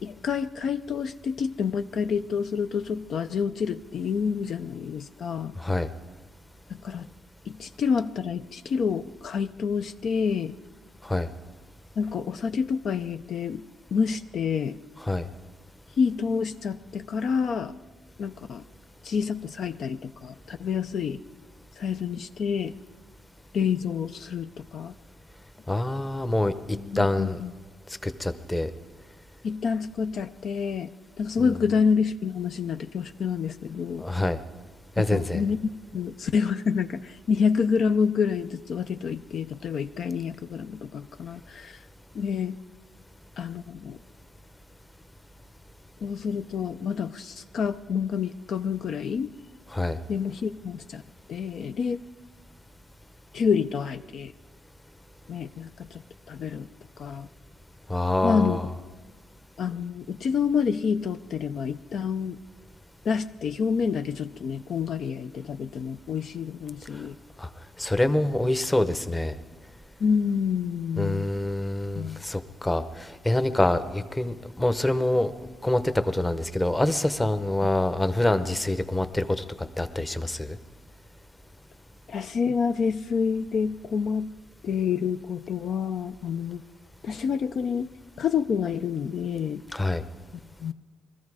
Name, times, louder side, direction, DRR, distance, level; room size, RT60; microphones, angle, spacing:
voice 1, 0.0-5.5 6.7-7.1 7.5-10.5 12.0-13.6 13.9-14.8 16.0-17.7 18.2-18.6 19.0-21.2 21.8-22.7 23.5-24.9 26.7-27.5 29.4-30.9 31.2-34.0 35.0-35.6 35.9-41.8 42.1-42.6 43.4-44.0 46.0-49.3 50.1-51.0 51.3-52.0 53.3-54.3 55.3-56.0 56.3-56.7 57.0-57.3 58.2-58.6 59.6-62.4 63.0-67.1 70.0-71.3 72.0-72.2 82.1-84.3 84.6-86.6 87.0-87.9 88.2-89.6 90.6-90.7, left 6 dB, 60° left, 9 dB, 0.4 m, -28 dB
voice 2, 5.6-5.9 11.0-11.3 15.0-15.3 25.7-26.5 26.9-27.4 28.0-28.7 31.4-31.6 34.0-34.4 35.0-35.4 49.7-50.0 57.9-58.7 67.4-67.5 67.8-69.4 71.0-75.3 75.6-79.4 79.8-80.6 89.7-90.0, left 1 dB, 15° left, 10 dB, 0.8 m, -25 dB
21.0 x 14.0 x 4.8 m, 1.4 s
cardioid pair, 90°, 0 cm